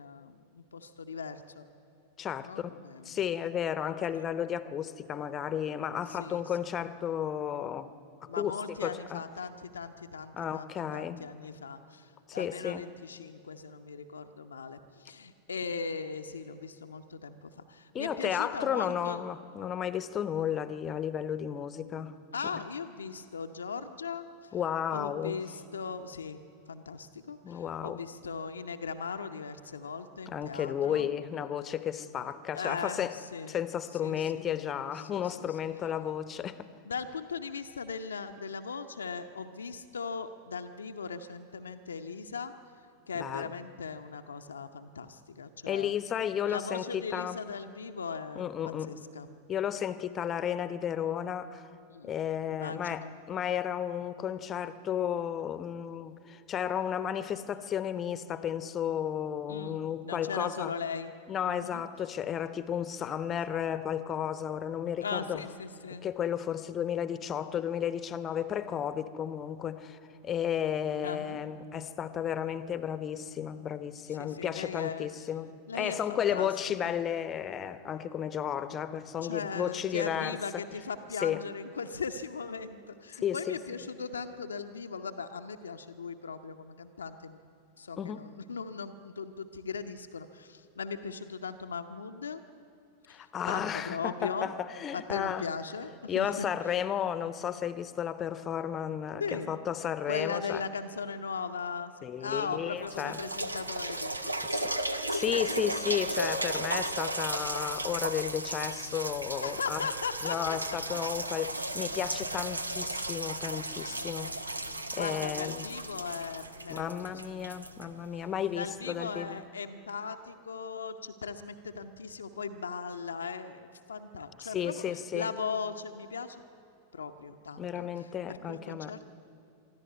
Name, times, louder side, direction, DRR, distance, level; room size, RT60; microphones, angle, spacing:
voice 1, 0.0-1.7 2.4-3.2 6.1-6.4 8.3-19.2 22.3-24.5 24.9-26.4 26.7-31.1 32.5-33.6 34.0-34.5 35.0-35.6 36.8-42.5 43.1-46.0 46.4-48.5 48.9-49.3 51.9-52.2 52.5-53.2 59.5-61.1 61.5-61.8 65.0-66.1 71.0-71.4 74.1-75.1 75.7-76.5 76.8-76.9 79.2-87.4 87.8-92.4 93.1-94.5 94.9-96.5 99.2-99.6 100.1-104.6 109.4-110.4 111.5-111.8 114.9-117.1 118.5-124.8 125.1-126.4 126.9-129.1, left 5 dB, 70° left, 7 dB, 0.8 m, -38 dB
voice 2, 2.2-2.7 3.0-7.9 8.2-8.6 8.8-9.2 10.3-11.2 12.3-12.8 17.9-22.2 24.5-25.4 27.4-28.0 30.3-33.1 33.5-36.7 43.1-43.5 45.7-47.4 48.3-48.9 49.5-51.7 52.0-60.7 61.3-65.5 66.0-70.0 70.2-80.6 81.2-81.4 83.2-83.6 88.0-88.3 93.1-95.5 96.1-100.6 102.0-103.2 104.4-109.8 110.2-114.3 114.9-115.7 116.7-119.4 124.4-125.3 127.6-128.9, left 9 dB, 25° left, 13 dB, 0.9 m, -33 dB
sound 1, 102.3-102.4 102.8-118.5 119.2-119.3, right 1 dB, 80° right, 0.8 m, -35 dB
22.5 x 13.5 x 9.4 m, 2.7 s
figure-of-eight pair, 90°, 0 cm